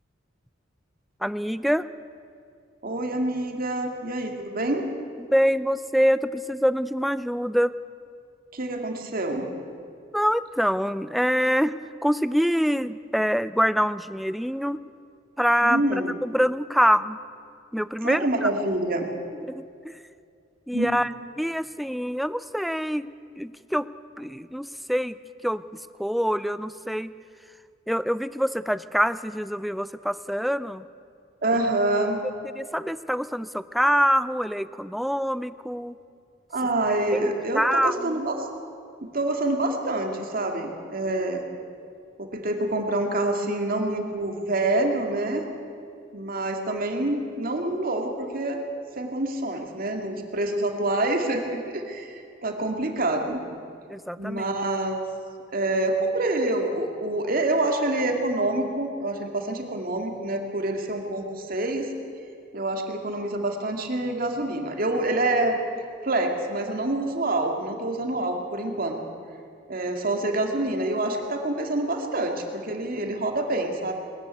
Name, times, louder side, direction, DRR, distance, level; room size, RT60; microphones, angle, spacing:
voice 1, 1.2-1.8 5.2-7.8 10.1-11.7 12.0-14.8 15.4-15.8 16.2-17.2 17.7-18.5 19.4-20.0 20.7-21.1 21.4-23.1 23.4-23.9 24.2-25.1 25.4-25.6 26.0-27.1 27.9-30.8 32.5-35.9 37.6-38.2 53.9-54.5, equal, ahead, 15 dB, 0.4 m, -25 dB
voice 2, 2.8-4.9 8.5-9.5 15.6-16.1 18.0-19.1 20.7-21.0 31.4-32.2 36.5-38.4 39.0-41.5 42.2-45.4 46.1-48.6 49.0-53.4 54.2-55.0 55.5-61.9 62.5-65.6 66.0-69.0 69.7-73.9, right 2 dB, 50° right, 3 dB, 2.3 m, -26 dB
21.0 x 13.5 x 9.3 m, 2.4 s
head